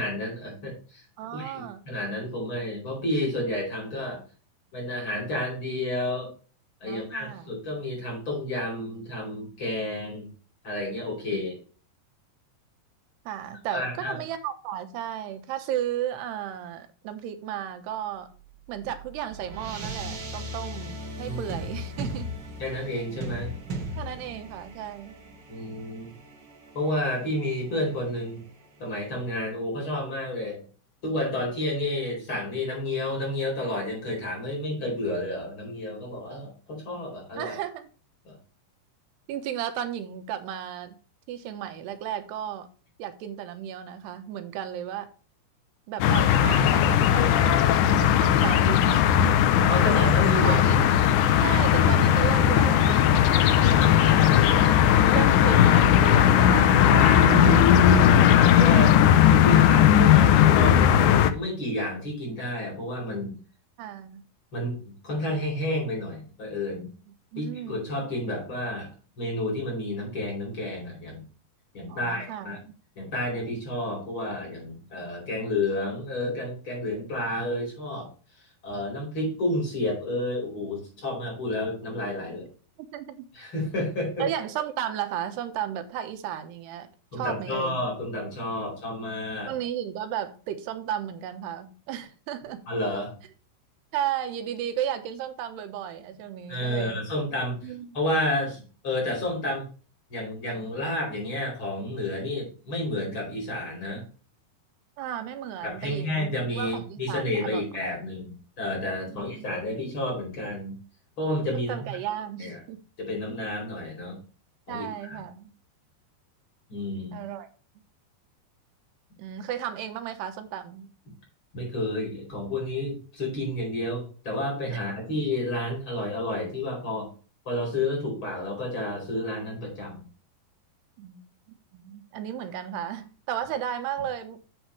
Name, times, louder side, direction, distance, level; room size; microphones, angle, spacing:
voice 1, 0.0-1.0 1.3-4.2 4.7-6.3 6.8-10.3 10.6-11.5 13.7-14.2 21.2-21.4 22.6-23.5 25.5-26.1 26.7-28.4 28.8-30.6 31.0-37.5 38.2-38.4 49.7-50.6 53.6-54.4 55.0-55.2 58.5-59.0 59.3-63.3 64.5-66.9 67.3-68.9 69.2-71.2 71.7-72.6 72.9-78.1 78.6-82.5 83.3-84.3 87.1-89.5 92.7-93.2 96.5-99.6 100.1-104.0 105.6-110.8 111.2-111.9 112.4-112.6 113.0-114.2 114.7-115.2 116.7-117.2 121.5-127.1 127.4-130.0, left 1 dB, 30° left, 5.0 m, -30 dB
voice 2, 1.2-1.8 6.8-7.6 11.3-11.4 13.3-18.3 18.7-22.3 24.0-25.2 37.4-37.9 39.3-41.0 41.3-42.7 43.0-45.1 45.9-49.3 50.4-50.8 51.4-53.5 55.1-57.1 63.8-64.2 67.3-67.9 71.9-72.7 82.9-83.3 84.2-87.8 89.5-92.6 93.9-97.0 97.6-98.0 105.0-106.3 106.6-107.9 109.0-109.4 111.5-112.8 114.7-115.5 117.1-117.5 119.2-120.9 131.0-131.2 131.7-134.5, right 10 dB, 90° right, 3.2 m, -34 dB
sound 1, 18.4-29.2, right 1 dB, 65° right, 1.0 m, -38 dB
sound 2, 46.0-61.3, left 9 dB, 85° left, 1.8 m, -18 dB
sound 3, 56.9-58.8, left 4 dB, 60° left, 1.5 m, -29 dB
9.7 x 7.5 x 3.2 m
omnidirectional pair, 4.6 m